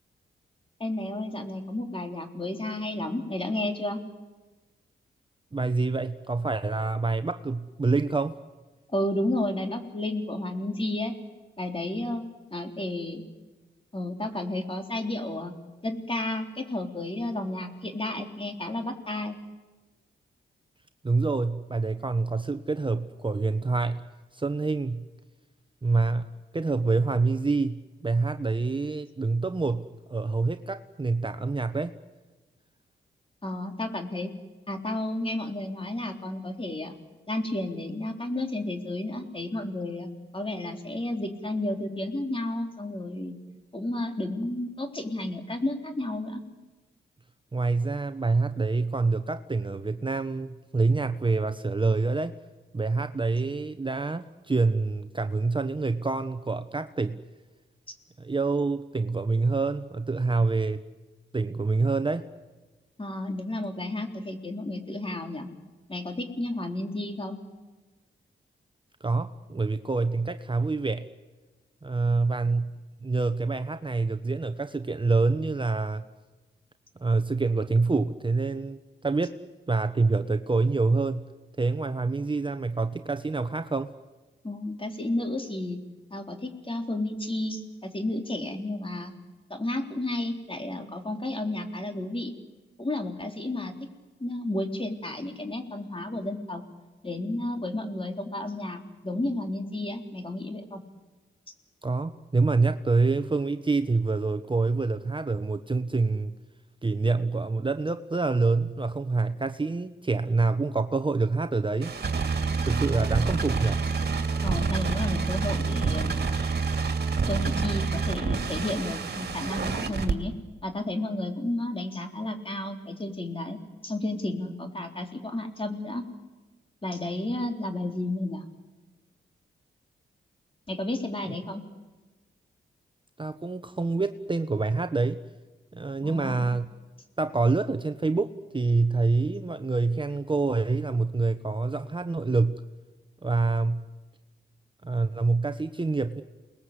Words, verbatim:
Em này ơi, dạo này có một bài nhạc mới ra hay lắm, mày đã nghe chưa? Bài gì vậy? Có phải là bài Bắc cực Blink không? Ừ đúng rồi, bài Bắc Linh của Hoàng Minh Di ấy. Bài đấy ờ, nói về, ừ, tao cảm thấy có giai điệu ờ, dân ca kết hợp với ờ, dòng nhạc hiện đại, nghe khá là bắt tai. Đúng rồi, bài đấy còn có sự kết hợp của huyền thoại, Xuân Hinh mà kết hợp với Hòa Minzy. Bài hát đấy đứng top một ở hầu hết các nền tảng âm nhạc đấy. Ờ, tao cảm thấy, à tao nghe mọi người nói là còn có thể ờ, lan truyền đến ờ, các nước trên thế giới nữa. Thấy mọi người ờ, có vẻ là sẽ dịch ra nhiều thứ tiếng khác nhau, xong rồi cũng ờ, đứng top thịnh hành ở các nước khác nhau nữa. Ngoài ra bài hát đấy còn được các tỉnh ở Việt Nam lấy nhạc về và sửa lời nữa đấy. Bài hát đấy đã truyền cảm hứng cho những người con của các tỉnh yêu tỉnh của mình hơn và tự hào về tỉnh của mình hơn đấy. Ờ, đúng là một bài hát có thể khiến mọi người tự hào nhỉ. Mày có thích nhá Hòa Minzy không? Có, bởi vì cô ấy tính cách khá vui vẻ. Ờ, và nhờ cái bài hát này được diễn ở các sự kiện lớn như là ờ, sự kiện của chính phủ, thế nên ta biết và tìm hiểu tới cô ấy nhiều hơn. Thế ngoài Hòa Minzy ra mày có thích ca sĩ nào khác không? Ừ, ca sĩ nữ thì tao có thích uh, Phương Mỹ Chi, ca sĩ nữ trẻ nhưng mà giọng hát cũng hay, lại là có phong cách âm nhạc khá là thú vị. Cũng là một ca sĩ mà thích uh, muốn truyền tải những cái nét văn hóa của dân tộc đến uh, với mọi người thông qua âm nhạc giống như Hòa Minzy á, mày có nghĩ vậy không? Có, nếu mà nhắc tới Phương Mỹ Chi thì vừa rồi cô ấy vừa được hát ở một chương trình kỷ niệm của một đất nước rất là lớn, và không phải ca sĩ trẻ nào cũng có cơ hội được hát ở đấy. Thực sự là đáng khâm phục nhỉ. Ờ, đây cũng là một cơ hội để Phương Mỹ Chi có thể thể hiện được khả năng của bản thân mình ấy, và ta thấy mọi người cũng uh, đánh giá khá là cao cái chương trình đấy. Trong chương trình còn có cả ca sĩ Võ Hạ Trâm nữa. Bài đấy uh, là bài gì nhỉ? Mày có biết cái bài đấy không? Tao cũng không biết tên của bài hát đấy. Ờ, Ờ, nhưng mà tao có lướt ở trên Facebook thì thấy mọi người khen cô ấy là một người có giọng hát nội lực và ờ, là một ca sĩ chuyên nghiệp.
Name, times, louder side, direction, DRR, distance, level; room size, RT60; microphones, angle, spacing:
voice 1, 0.8-4.0 8.9-11.1 11.6-12.2 12.5-13.2 13.9-15.5 15.8-19.4 33.4-34.3 34.7-37.0 37.3-43.3 43.7-46.4 63.0-65.5 65.9-67.4 84.4-85.8 86.1-89.1 89.5-92.3 92.8-93.7 94.2-96.6 97.0-100.8 114.4-116.1 117.3-120.3 120.6-123.6 123.8-126.0 126.8-128.5 130.7-131.6 136.0-136.5, left 1 dB, 25° left, 4 dB, 4.0 m, -32 dB
voice 2, 5.5-8.4 21.0-24.0 24.3-25.1 25.8-32.0 47.5-52.4 52.7-57.2 58.2-60.8 61.3-62.3 69.0-71.1 71.8-76.0 77.0-79.4 79.7-81.2 81.6-83.9 101.8-106.3 106.8-111.9 112.6-113.8 131.2-131.3 133.2-135.2 135.7-136.6 137.2-142.6 143.2-143.9 144.8-146.2, right 3 dB, 25° right, 9 dB, 1.1 m, -26 dB
sound 1, 111.8-120.1, right 4 dB, 50° right, 2.7 m, -27 dB
28.5 x 20.5 x 8.2 m, 1.2 s
cardioid pair, 55°, 21 cm